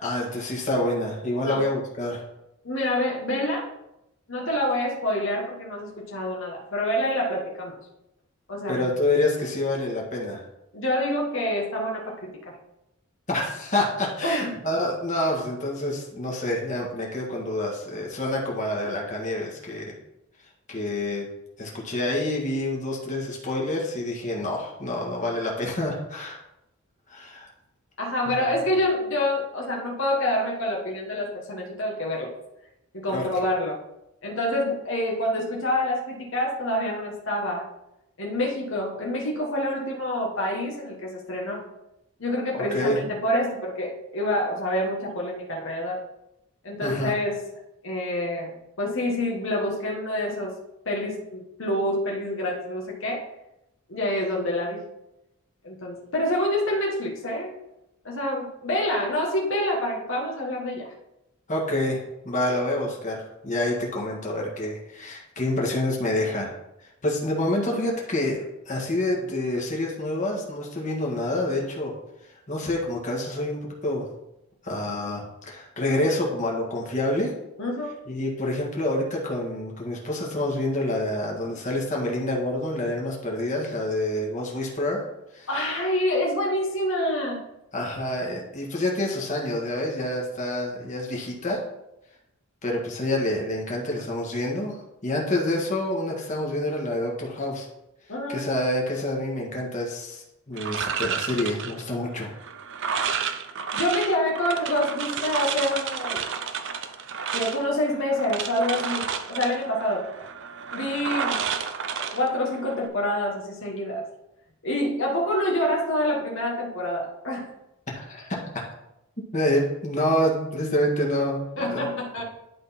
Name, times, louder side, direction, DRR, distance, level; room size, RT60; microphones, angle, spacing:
voice 1, 0.0-2.2 8.7-10.4 13.3-19.8 20.7-21.2 21.6-26.4 27.1-27.5 28.3-28.5 33.1-33.3 42.6-43.0 46.8-47.1 61.5-66.5 66.8-71.9 72.5-74.1 74.6-77.3 78.1-85.1 85.3-85.5 87.7-91.6 92.6-97.7 98.3-102.3 117.9-118.4 119.3-121.9, left 1 dB, 35° left, -2 dB, 1.6 m, -27 dB
voice 2, 2.6-3.7 4.3-7.8 8.5-8.9 10.7-12.6 14.2-14.6 28.0-32.3 32.9-33.8 34.2-37.7 38.2-41.6 42.2-46.0 46.6-47.4 47.8-50.6 50.8-53.3 53.9-54.8 55.6-57.5 58.0-60.9 77.6-77.9 85.5-87.4 98.1-98.4 103.7-106.3 107.3-110.1 110.7-111.4 112.0-114.0 114.6-117.5 121.6-122.2, left 1 dB, 55° left, -1 dB, 1.3 m, -27 dB
sound 1, 100.6-112.9, right 6 dB, 55° right, 0.6 m, -31 dB
11.0 x 3.8 x 4.2 m, 0.87 s
head